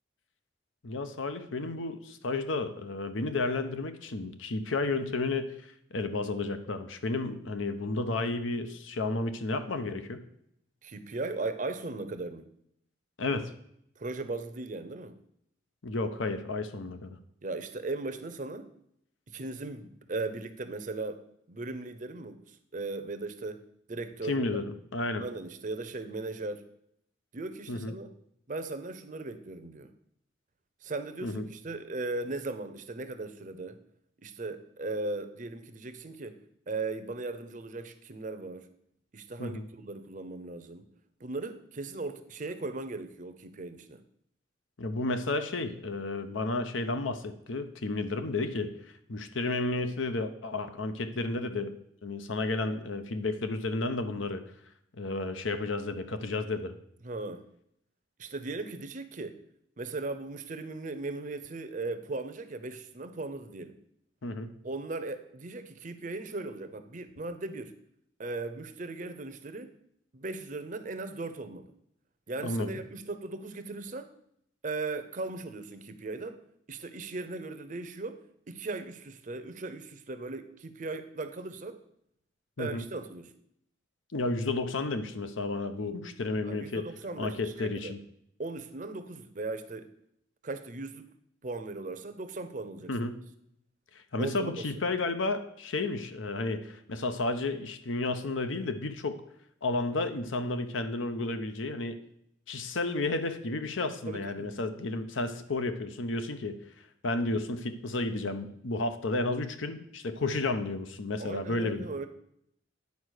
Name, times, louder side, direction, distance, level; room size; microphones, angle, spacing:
voice 1, 0.8-5.5 5.9-10.2 13.2-13.5 15.8-17.2 24.3-25.3 27.7-27.9 31.2-31.4 39.4-39.6 44.8-48.7 49.1-51.8 52.0-54.4 55.0-56.7 64.2-64.5 72.4-72.7 82.6-82.8 84.1-86.9 87.2-88.0 92.9-93.2 93.9-99.2 99.6-102.0 102.5-106.6 107.0-111.9, left 2 dB, 80° left, 0.8 m, -32 dB
voice 2, 10.8-12.5 14.0-15.2 17.4-18.7 19.3-21.2 21.5-23.6 23.9-24.5 25.2-26.6 27.3-28.1 28.5-29.9 30.8-33.8 34.2-36.4 36.7-38.7 39.1-40.9 41.2-44.0 57.0-57.5 58.2-59.4 59.8-63.8 64.6-67.7 68.2-69.7 70.1-71.7 72.3-74.1 74.6-76.4 76.7-81.8 82.6-83.3 86.4-87.9 88.4-89.9 90.4-91.0 91.4-92.9 94.2-94.7 104.1-104.6 111.2-112.1, right 3 dB, 40° right, 0.7 m, -38 dB
9.5 x 4.7 x 6.4 m
head